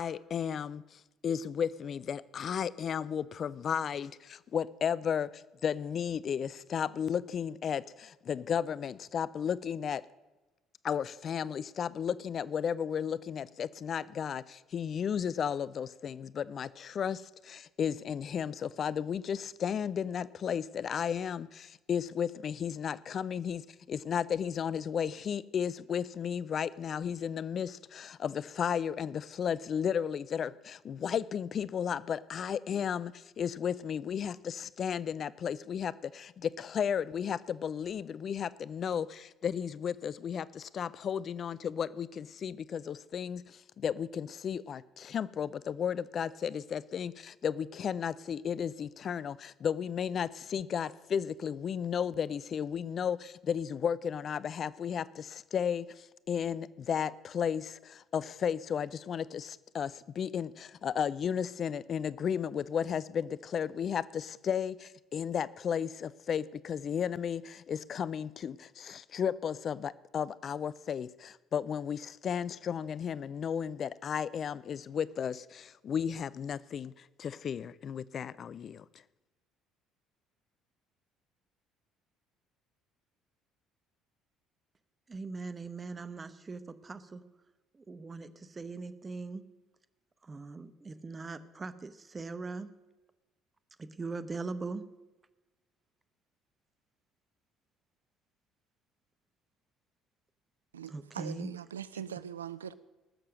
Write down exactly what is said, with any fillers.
I am is with me, that I am will provide whatever the need is. Stop looking at the government. Stop looking at our family. Stop looking at whatever we're looking at. That's not God. He uses all of those things, but my trust is in him. So Father, we just stand in that place that I am is with me. He's not coming. He's, it's not that he's on his way. He is with me right now. He's in the midst of the fire and the floods, literally, that are wiping people out. But I am is with me. We have to stand in that place. We have to declare it. We have to believe it. We have to know that he's with us. We have to stop holding on to what we can see, because those things that we can see are temporal. But the word of God said is that thing that we cannot see, it is eternal. Though we may not see God physically, we know that he's here. We know that he's working on our behalf. We have to stay in that place of faith. So I just wanted to uh, be in uh, uh, unison and in agreement with what has been declared. We have to stay in that place of faith, because the enemy is coming to strip us of, of our faith. But when we stand strong in him and knowing that I am is with us, we have nothing to fear. And with that, I'll yield. Amen, amen. I'm not sure if Apostle wanted to say anything. Um, if not, Prophet Sarah, if you're available. Okay. Hallelujah. Blessings, everyone. Good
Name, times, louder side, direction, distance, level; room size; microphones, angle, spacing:
voice 1, 0.0-10.0 10.8-78.8, left 8 dB, 45° left, 0.4 m, -34 dB
voice 2, 85.1-87.2 87.7-89.4 90.2-92.7 93.8-94.8 100.9-101.5, right 3 dB, 30° right, 0.9 m, -40 dB
voice 3, 100.7-102.7, right 9 dB, 85° right, 0.3 m, -41 dB
19.0 x 6.7 x 6.3 m
hypercardioid pair, 55°, 0 cm